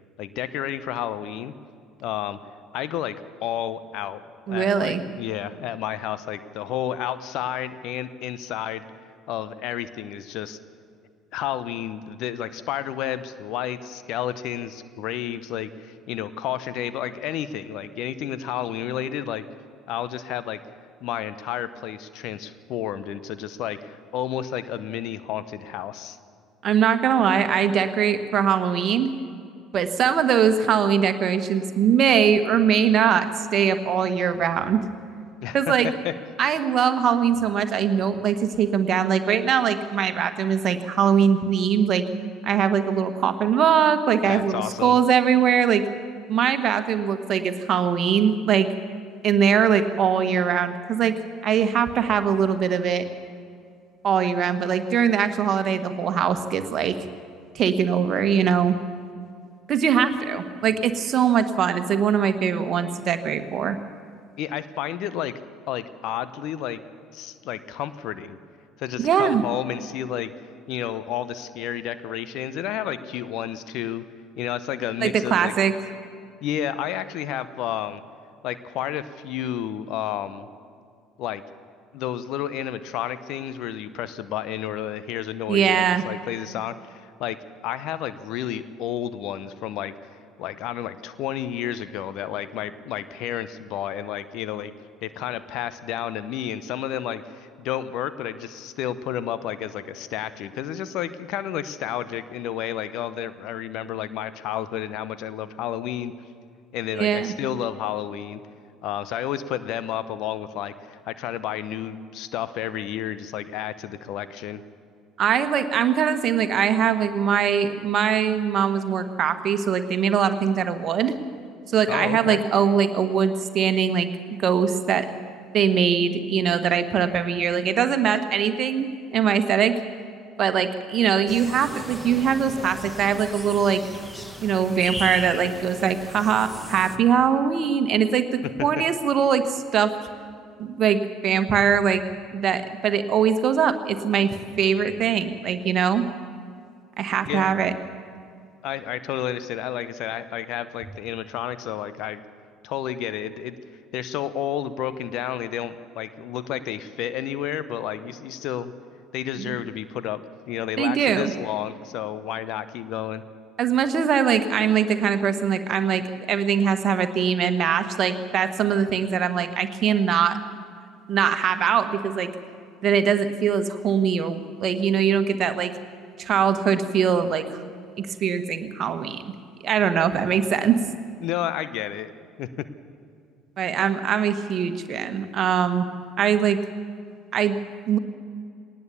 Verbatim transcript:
like decorating for Halloween, um, I go like all out at like Really? yeah, at my house. Like the whole outside and inside of everything is just Halloween. There's like spider webs, lights, skeletons, graves, like you know, caution tape, like anything, like anything that's Halloween related. Like I'll just have like my entire place transformed into just like almost like a mini haunted house. I'm not gonna lie, I decorate for Halloween, but some of those Halloween decorations may or may not stay up all year round. Because like I love Halloween so much, I don't like to take them down. Like right now, like my bathroom is like Halloween themed. Like I have like a little coffin book, like I have That's little awesome. skulls everywhere. Like my bathroom looks like it's Halloween, like in there, like all year round. Because like I have to have a little bit of it all year round. But like during the actual holiday, the whole house gets like taken over, you know? Because you have to. Like it's so much fun. It's like one of my favorite ones to decorate for. Yeah, I find it like like oddly like s- like comforting to just come Yeah. home and see like you know all the scary decorations, and I have like cute ones too. You know, it's like a Like the mix of like classic. yeah, I actually have um like quite a few um like those little animatronic things where you press the button or uh, hears a noise and it just Yeah. like plays a sound. Like I have like really old ones from like like I don't know like twenty years ago that like my my parents bought and like you know like they've kind of passed down to me, and some of them like don't work, but I just still put them up like as like a statue because it's just like kind of nostalgic in a way, like oh there I remember like my childhood and how much I loved Halloween, and then like I Yeah. still love Halloween. Uh, so I always put them up along with like I try to buy new stuff every year, just like add to the collection. I like I'm kind of the same. Like I have like my my mom was more crafty, so like they made a lot of things out of wood. So like I Oh, have like okay. a like a wood standing like ghost that they made, you know, that I put up every year. Like it doesn't match anything in my aesthetic, but like, you know, you have to like you have those classics. I have like a little like, you know, vampire that like goes like, haha, happy Halloween. And it's like the corniest little like stuffed like vampire like that, but it always goes up. It's my favorite thing. Like, you know, I have to Yeah, have it. I, I totally understand. I like I said, I, I have like the animatronics, so like I totally get it. It, it. They're so old, broken down, they don't like look like they fit anywhere, but like you, you still they deserve to be put up. You know, they They lasted this do. long, so why not keep going? As much as I like, I'm like the kind of person like I'm like everything has to have a theme and match. Like that's some of the things that I'm like I cannot not have out because like then it doesn't feel as homey or like you know you don't get that like childhood feel of like experiencing Halloween. I don't know if that makes sense, No, I get it. but I'm I'm a huge fan. Um, I like I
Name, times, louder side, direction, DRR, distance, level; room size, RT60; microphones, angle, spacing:
voice 1, 0.2-1.5 2.0-2.4 2.7-4.2 4.5-8.8 9.3-10.6 11.3-19.4 19.9-20.6 21.0-26.2 35.4-36.1 44.3-45.0 64.4-65.3 65.7-66.8 67.1-68.4 68.8-70.3 70.7-74.0 74.4-75.5 76.4-78.0 78.4-80.5 81.2-81.4 81.9-87.4 87.6-89.9 90.4-94.7 95.0-106.1 106.7-108.4 108.8-114.6 121.9-122.4 147.2-147.5 148.6-152.2 152.6-153.5 153.9-158.7 159.1-163.2 181.2-182.1 182.4-182.7, left 11 dB, 60° left, 14 dB, 0.9 m, -31 dB
voice 2, 4.5-5.0 26.6-29.1 29.7-34.8 35.5-35.9 36.4-42.0 42.5-45.8 46.3-48.7 49.2-51.1 51.4-53.0 54.0-57.0 57.5-58.7 59.7-63.8 69.0-69.4 75.0-75.8 85.5-86.0 106.9-107.3 115.2-121.1 121.7-124.1 124.4-125.1 125.5-129.8 130.4-133.8 134.4-139.9 140.6-142.0 142.3-146.1 147.0-147.7 159.4-159.6 160.8-161.2 163.6-170.4 171.1-172.3 172.8-175.7 176.2-177.4 178.0-179.2 179.6-180.8 183.6-185.8 186.2-186.6 187.3-187.6 187.9-188.0, right 8 dB, 50° right, 10 dB, 1.4 m, -22 dB
sound 1, 131.3-137.0, equal, 5° left, 1.6 m, -36 dB
20.0 x 19.0 x 7.1 m, 2.3 s
figure-of-eight pair, 60°, 0 cm